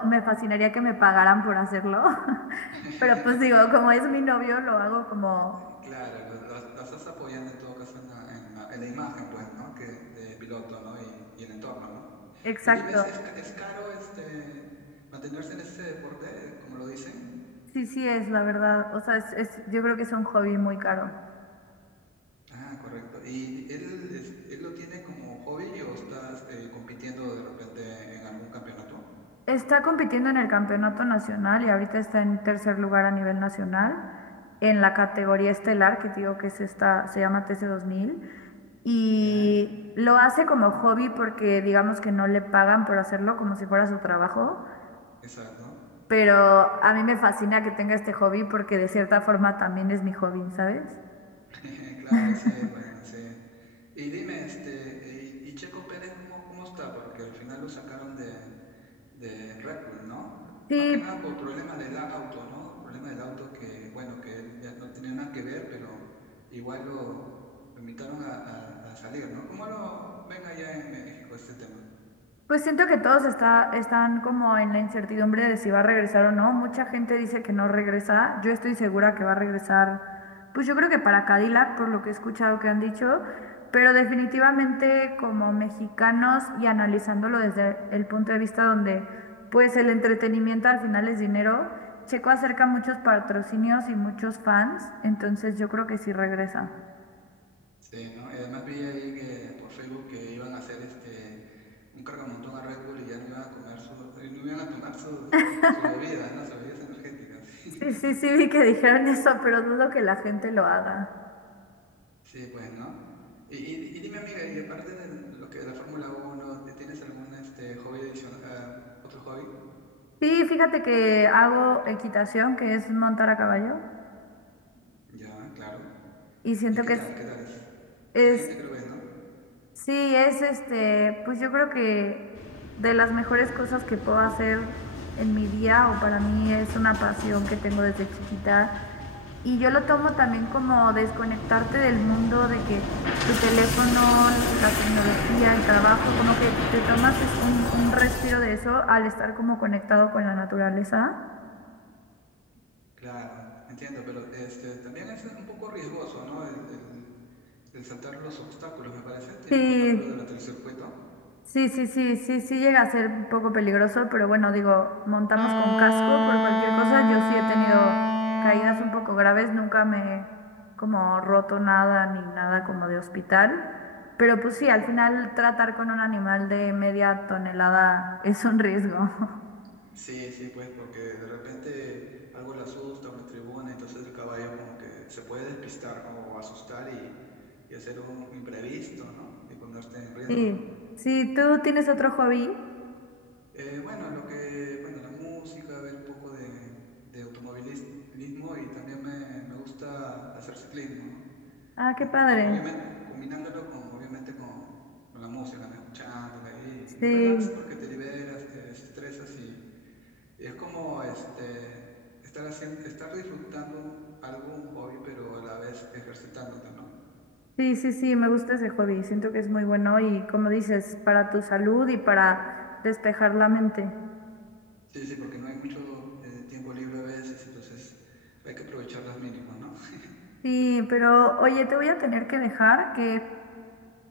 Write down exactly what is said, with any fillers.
me fascinaría que me pagaran por hacerlo, pero pues digo, como es mi novio, lo hago como... Claro, lo, lo estás apoyando en todo caso en la, en la, en la imagen, pues, ¿no? Que de piloto, ¿no? Y, y el entorno, ¿no? Exacto. ¿Es, es, es caro este, mantenerse en ese deporte, como lo dicen? Sí, sí es, la verdad. O sea, es, es, yo creo que es un hobby muy caro. Ah, correcto. ¿Y él, es, él lo tiene como hobby o estás eh, compitiendo de repente en algún campeonato? Está compitiendo en el campeonato nacional y ahorita está en tercer lugar a nivel nacional en la categoría estelar, que digo que es esta, se llama T C dos mil, y lo hace como hobby porque digamos que no le pagan por hacerlo como si fuera su trabajo. Exacto. Pero a mí me fascina que tenga este hobby porque de cierta forma también es mi hobby, ¿sabes? Claro, sí, bueno, sí. Y dime, este, ¿y Checo Pérez cómo, cómo está? Porque al final lo sacaron de, de Red Bull, ¿no? Sí. Más que nada por problemas del auto, ¿no? Problema del auto que, bueno, que ya no tenía nada que ver, pero igual lo, lo invitaron a, a, a salir, ¿no? ¿Cómo lo ven allá en México este tema? Pues siento que todos está, están como en la incertidumbre de si va a regresar o no. Mucha gente dice que no regresa. Yo estoy segura que va a regresar, pues yo creo que para Cadillac, por lo que he escuchado que han dicho, pero definitivamente como mexicanos y analizándolo desde el punto de vista donde pues el entretenimiento al final es dinero, Checo acerca muchos patrocinios y muchos fans, entonces yo creo que sí regresa. Sí, ¿no? Y además vi ahí que por Facebook que iban a hacer este un cargamontón a Red Bull y ya no iban a comer su, no iban a tomar su, su bebida, ¿no? Sus bebidas energéticas. Sí, sí, sí vi que dijeron eso, pero dudo que la gente lo haga. Sí, pues, ¿no? Y, y, y dime, amiga, y aparte de lo que de la Fórmula uno, ¿tienes algún este hobby adicional, uh, otro hobby? Sí, fíjate que hago equitación, que es montar a caballo, Ya, claro. y ¿Y siento qué que es, tal? ¿Qué tal es? Mucha es, gente que lo ve, ¿no? sí, es este, pues yo creo que de las mejores cosas que puedo hacer en mi día, o para mí es una pasión que tengo desde chiquita. Y yo lo tomo también como desconectarte del mundo, de que tu teléfono, la tecnología, el trabajo, como que te tomas un, un respiro de eso al estar como conectado con la naturaleza. Claro, entiendo, pero este, también es un poco riesgoso, ¿no? El, el- el saltar los obstáculos, me parece. Tiene obstáculos Sí, durante el circuito. sí, sí, sí, sí, sí llega a ser un poco peligroso, pero bueno, digo, montamos con casco por cualquier cosa. Yo sí he tenido caídas un poco graves, nunca me he como roto nada ni nada como de hospital, pero pues sí, al final tratar con un animal de media tonelada es un riesgo. Sí, sí, pues porque de repente algo le asusta a una tribuna, entonces el caballo como que se puede despistar o asustar y, y hacer un imprevisto, ¿no? Y ponerte en riesgo. Sí, sí, ¿tú tienes otro hobby? Eh, bueno, lo que, bueno, la música, ver un poco de, de automovilismo y también me, me gusta hacer ciclismo, ¿no? Ah, qué Con- padre. obviamente, combinándolo con, obviamente con, con la música, ¿no? Escuchándola y un relax Sí, porque te liberas, te desestresas y, y es como este, estar haciendo, estar disfrutando algo, un hobby, pero a la vez ejercitándote, ¿no? sí, sí, sí, me gusta ese hobby, siento que es muy bueno y como dices, para tu salud y para despejar la mente. Sí, sí, porque no hay mucho eh, tiempo libre a veces, entonces hay que aprovechar las mínimas, ¿no? Sí, pero oye, te voy a tener que dejar, que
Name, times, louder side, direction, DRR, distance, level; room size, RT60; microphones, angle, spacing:
voice 1, 0.0-5.6 12.4-13.1 17.7-21.1 29.5-34.0 34.6-38.2 38.8-39.7 40.0-44.6 46.1-50.9 52.1-52.4 60.7-61.0 72.5-80.0 80.5-89.0 89.5-91.7 92.1-96.7 105.3-105.9 107.8-111.1 120.2-123.8 126.4-127.0 128.1-128.4 129.9-132.2 132.8-134.7 135.2-138.8 139.4-142.8 143.3-151.1 159.5-160.0 161.5-167.9 168.4-170.3 170.8-173.6 174.2-179.4 190.3-190.6 191.0-192.5 201.8-202.6 207.0-207.5 217.6-222.4 222.8-223.9 230.4-233.2, left 3 dB, 60° left, 10 dB, 0.7 m, -22 dB
voice 2, 2.7-3.6 5.6-12.0 12.3-14.7 15.1-17.3 22.5-29.0 39.2-39.5 45.2-45.8 51.5-66.0 66.5-67.3 67.8-71.8 97.9-105.3 105.8-108.0 112.2-112.9 113.5-119.5 124.7-125.9 126.7-127.6 128.2-129.0 153.0-157.1 157.7-160.9 174.5-174.9 179.6-187.1 187.7-190.6 193.5-196.7 197.1-201.2 202.1-202.8 203.1-204.8 205.1-209.6 210.0-210.1 210.4-211.9 212.3-216.9 224.9-230.1, right 1 dB, 80° right, 1 dB, 3.7 m, -39 dB
sound 1, 132.4-148.3, left 2 dB, 90° left, 1.7 m, -30 dB
Wind instrument woodwind instrument, 165.3-169.0, left 1 dB, ahead, 1.4 m, -24 dB
23.5 x 16.5 x 7.4 m, 2.2 s
head